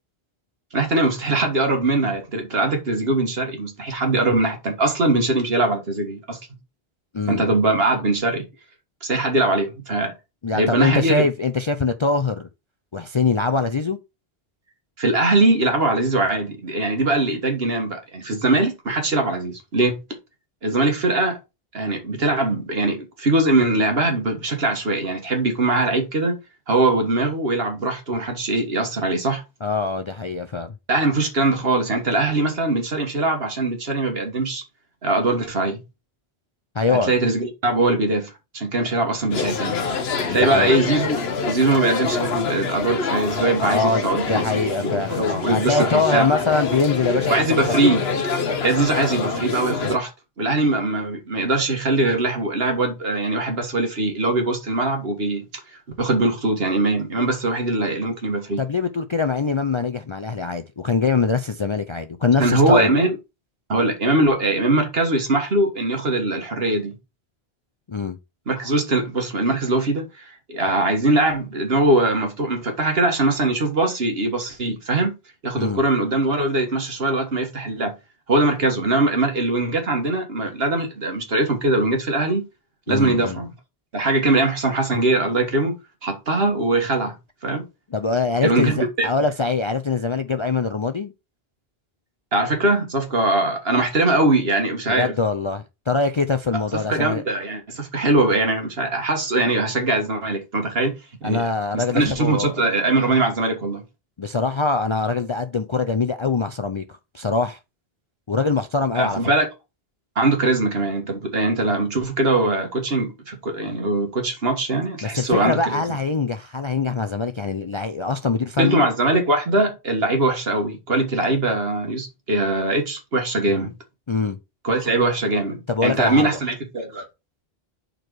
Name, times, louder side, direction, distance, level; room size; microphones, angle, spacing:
voice 1, 0.7-6.4 7.3-8.5 9.0-10.1 10.5-11.3 15.0-20.0 20.6-21.4 21.7-26.4 26.7-29.4 30.9-34.6 35.0-35.8 36.9-39.8 40.2-41.2 41.5-44.4 45.1-46.3 47.3-48.0 48.6-50.1 50.4-55.4 56.0-58.6 62.4-63.2 63.7-67.0 68.5-75.1 75.4-77.9 78.3-82.4 82.9-83.5 83.9-85.8 86.0-87.2 87.4-87.7 88.4-89.1 92.3-95.1 96.9-101.0 101.2-103.8 109.0-109.5 110.2-115.8 118.6-123.7 124.6-127.0, right 2 dB, 65° right, 1.8 m, -21 dB
voice 2, 7.1-7.5 10.4-12.5 12.9-14.0 29.6-30.7 36.8-37.1 40.2-40.8 43.6-47.7 58.6-62.9 67.9-68.2 75.5-75.8 82.9-83.4 87.9-91.1 94.9-97.2 101.2-102.5 104.2-106.8 107.1-107.6 108.3-109.2 115.0-118.9 123.5-123.7 124.1-124.4 125.7-126.4, left 4 dB, 40° left, 0.4 m, -23 dB
sound 1, 39.3-50.0, left 5 dB, 75° left, 1.2 m, -25 dB
5.1 x 4.6 x 6.1 m
omnidirectional pair, 1.1 m